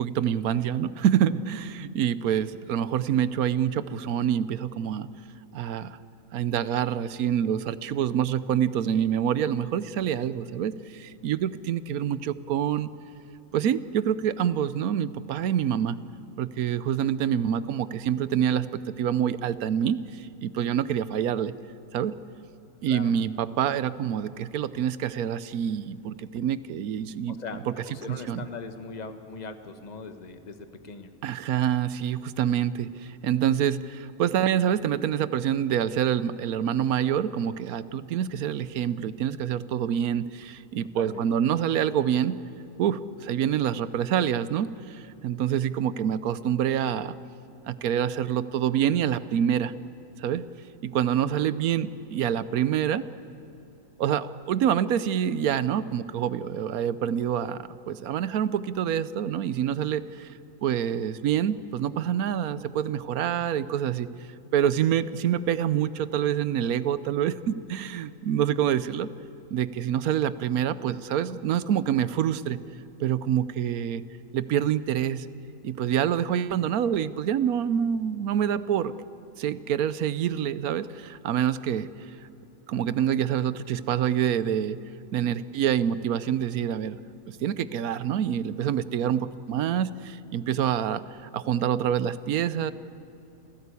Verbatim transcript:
Poquito mi infancia, ¿no? Y, pues, a lo mejor sí me echo ahí un chapuzón y empiezo como a a a indagar así en los archivos más recónditos de mi memoria, a lo mejor sí sale algo, ¿sabes? Y yo creo que tiene que ver mucho con, pues sí, yo creo que ambos, ¿no? Mi papá y mi mamá, porque justamente mi mamá como que siempre tenía la expectativa muy alta en mí y, pues, yo no quería fallarle, ¿sabes? Y Claro. mi papá era como de que es que lo tienes que hacer así, porque tiene que y O y sea, porque te así pusieron funciona. estándares muy al muy altos, ¿no? Desde desde pequeño. Ajá, sí, justamente. Entonces, pues también, ¿sabes? Te meten esa presión de al ser el el hermano mayor, como que, ah, tú tienes que ser el ejemplo y tienes que hacer todo bien. Y pues Claro. cuando no sale algo bien, uf, pues ahí vienen las represalias, ¿no? Entonces sí como que me acostumbré a a querer hacerlo todo bien y a la primera, ¿sabes? Y cuando no sale bien y a la primera, o sea, últimamente sí, ya, ¿no? Como que obvio, he aprendido a, pues, a manejar un poquito de esto, ¿no? Y si no sale, pues, bien, pues no pasa nada, se puede mejorar y cosas así. Pero sí me sí me pega mucho, tal vez en el ego, tal vez, no sé cómo decirlo, de que si no sale la primera, pues, ¿sabes? No es como que me frustre, pero como que le pierdo interés y, pues, ya lo dejo ahí abandonado y, pues, ya no no no me da por se querer seguirle, ¿sabes? A menos que como que tenga, ya sabes, otro chispazo ahí de de de energía y motivación de decir: "A ver, pues tiene que quedar", ¿no? Y le empiezo a investigar un poquito más, y empiezo a a juntar otra vez las piezas.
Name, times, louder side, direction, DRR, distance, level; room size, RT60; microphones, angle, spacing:
voice 1, 0.0-5.1 5.5-6.0 6.3-12.9 13.5-16.0 16.4-21.5 21.9-22.2 22.8-27.4 27.7-27.8 28.1-28.4 31.2-42.4 42.8-47.1 47.6-49.7 50.2-50.5 50.8-53.0 54.0-60.3 60.6-64.1 64.5-69.1 69.5-72.6 73.0-74.0 74.3-75.3 75.6-78.9 79.4-81.9 82.7-84.8 85.1-87.0 87.3-92.7, right 9 dB, 75° right, 15 dB, 1.1 m, -26 dB
voice 2, 27.3-31.1 41.0-41.3, left 4 dB, 30° left, 8 dB, 1.2 m, -40 dB
28.0 x 15.5 x 8.3 m, 2.9 s
omnidirectional pair, 1.6 m